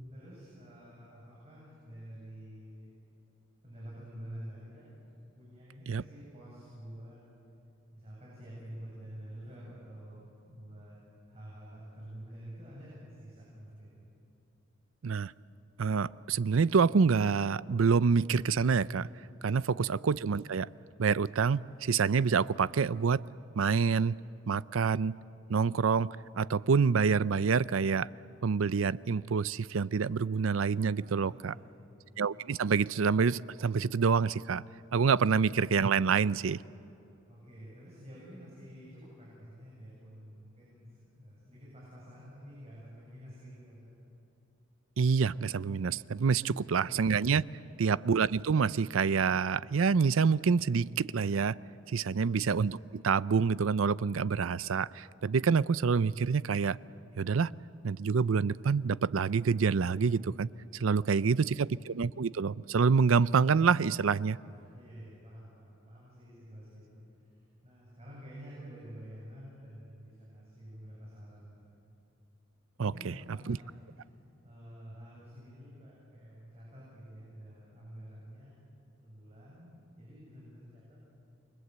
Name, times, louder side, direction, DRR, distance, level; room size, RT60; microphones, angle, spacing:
voice 1, 0.1-2.9 3.6-4.9 5.3-7.2 7.9-11.0 11.3-14.0 30.9-31.9 37.3-43.9 46.4-46.8 47.5-47.7 51.8-52.2 60.8-61.5 64.5-71.6 72.8-74.1 74.4-78.6 79.0-81.0, equal, 30° right, -6 dB, 7.9 m, -49 dB
voice 2, 15.8-19.1 19.4-20.7 21.0-23.2 23.6-24.2 24.5-25.2 25.5-28.1 28.4-31.5 32.2-34.6 34.9-36.6 45.0-47.4 47.8-51.6 51.9-56.8 57.2-57.5 57.8-64.4 72.8-72.9 73.5-73.6, right 5 dB, 85° right, 19 dB, 0.5 m, -27 dB
29.0 x 23.5 x 8.0 m, 2.8 s
head